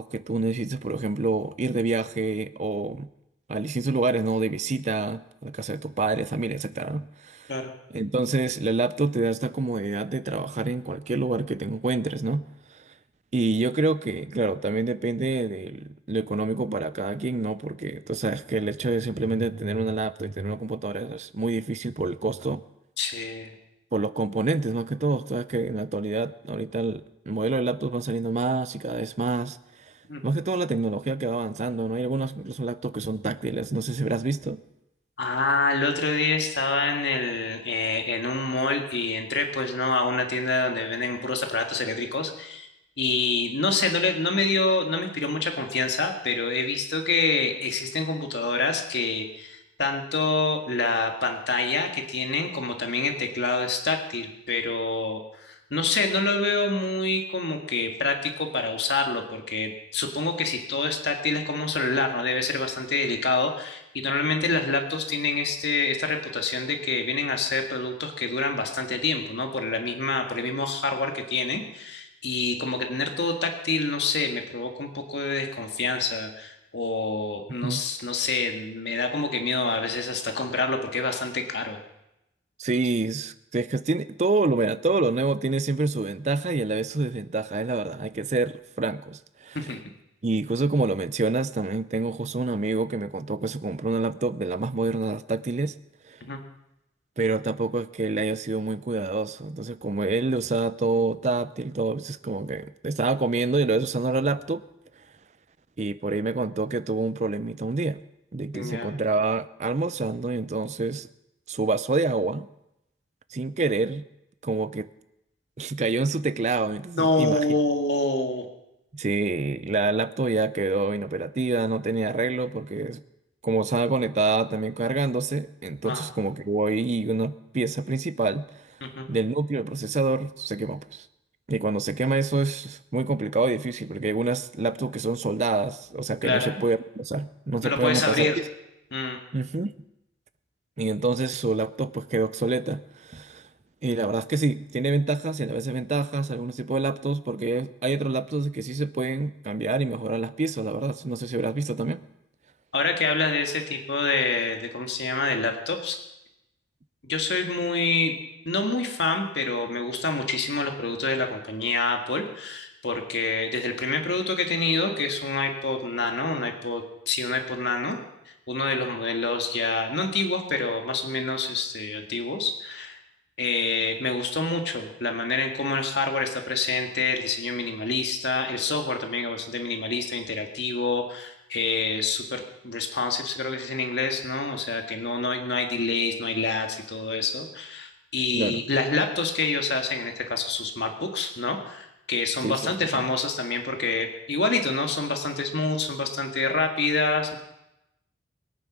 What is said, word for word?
que tú necesites, por ejemplo, ir de viaje o a distintos lugares, ¿no? De visita, a la casa de tu padre, familia, etcétera, ¿no? Claro. Entonces, la laptop te da esta comodidad de trabajar en cualquier lugar que te encuentres, ¿no? Y yo creo que, claro, también depende de lo económico para cada quien, ¿no? Porque tú sabes que el hecho de simplemente tener una laptop y tener una computadora es muy difícil por el costo, Sí. por los componentes, más que todo. Sabes que en la actualidad, ahorita el modelo de laptops van saliendo más y cada vez más. Más que todo la tecnología que va avanzando, ¿no? Hay algunas incluso laptops que son táctiles, no sé si habrás visto. Ah, el otro día estaba en el, eh, en un mall y entré pues no a una tienda donde venden puros aparatos eléctricos y no sé, no, le- no me dio, no me inspiró mucha confianza, pero he visto que existen computadoras que tanto la pantalla que tienen como también el teclado es táctil, pero no sé, no lo veo muy como que práctico para usarlo porque supongo que si todo es táctil es como un celular, ¿no? Debe ser bastante delicado y normalmente las laptops tienen este, esta reputación de que vienen a ser productos que duran bastante tiempo, ¿no? Por la misma, por el mismo hardware que tienen. Y como que tener todo táctil, no sé, me provoca un poco de desconfianza. O no, Ujú. s- no sé, me da como que miedo a veces hasta comprarlo porque es bastante caro. Sí, es, es que tiene, todo lo, mira, todo lo nuevo tiene siempre su ventaja y a la vez su desventaja, es la verdad, hay que ser francos. Y justo como lo mencionas, también tengo justo un amigo que me contó que se compró una laptop de las más modernas de las táctiles, Ujú. pero tampoco es que él haya sido muy cuidadoso. Entonces, como él usaba todo táctil, todo, a veces como que estaba comiendo y lo ves usando la laptop, y por ahí me contó que tuvo un problemita un día, de que se Ya. encontraba almorzando y entonces su vaso de agua, sin querer, como que cayó en su teclado. Entonces, imagínate. No. Sí, la laptop ya quedó inoperativa, no tenía arreglo porque es- como estaba conectada también cargándose, entonces Ah. como que hubo ahí una pieza principal Ujú. del núcleo del procesador se quemó pues. Y cuando se quema eso es muy complicado y difícil porque hay algunas laptops que son soldadas, o sea que no se Claro. puede reemplazar, no No se lo puede puedes reemplazar. abrir. Mm. Ujú. Y entonces su laptop pues quedó obsoleta. Y la verdad es que sí, tiene ventajas y a la vez desventajas, algunos tipos de laptops, porque hay otros laptops que sí se pueden cambiar y mejorar las piezas, la verdad. No sé si habrás visto también. Ahora que hablas de ese tipo de, de, ¿cómo se llama? De laptops, yo soy muy, no muy fan, pero me gustan muchísimo los productos de la compañía Apple, porque desde el primer producto que he tenido, que es un iPod Nano, un iPod, sí, un iPod Nano, uno de los modelos ya, no antiguos, pero más o menos este, antiguos, eh, me gustó mucho la manera en cómo el hardware está presente, el diseño minimalista, el software también es bastante minimalista, interactivo, eh, super responsive, creo que se dice en inglés, ¿no? O sea, que no, no hay, no hay delays, no hay lags y todo eso. Y Claro. las laptops que ellos hacen, en este caso sus MacBooks, ¿no? Que son Sí, sí, bastante sí, sí. famosas también porque igualito, ¿no? Son bastante smooth, son bastante rápidas,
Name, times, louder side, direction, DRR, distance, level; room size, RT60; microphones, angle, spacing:
voice 1, 0.0-3.1 3.5-7.5 7.9-12.4 13.3-22.6 23.9-29.6 30.2-34.6 77.6-77.8 82.6-89.7 90.2-95.7 96.1-96.2 97.2-104.6 105.8-108.0 108.3-111.1 111.5-112.5 113.3-114.0 114.4-114.9 115.6-117.4 118.9-123.0 123.4-128.8 129.1-131.1 131.5-138.3 139.3-139.8 140.8-143.5 143.8-152.0 188.3-188.6 192.4-193.0, right 3 dB, 40° right, 15 dB, 0.5 m, -27 dB
voice 2, 23.0-23.5 30.1-30.2 35.2-42.7 43.0-81.8 89.5-89.8 96.3-96.4 108.5-108.9 117.0-118.4 125.8-126.0 128.8-129.0 136.2-136.5 137.6-138.3 138.9-139.2 152.7-156.0 157.0-158.1 158.4-168.0 168.2-172.9 173.4-197.4, left 3 dB, 75° left, 4 dB, 1.8 m, -27 dB
21.5 x 9.1 x 6.1 m, 0.85 s
head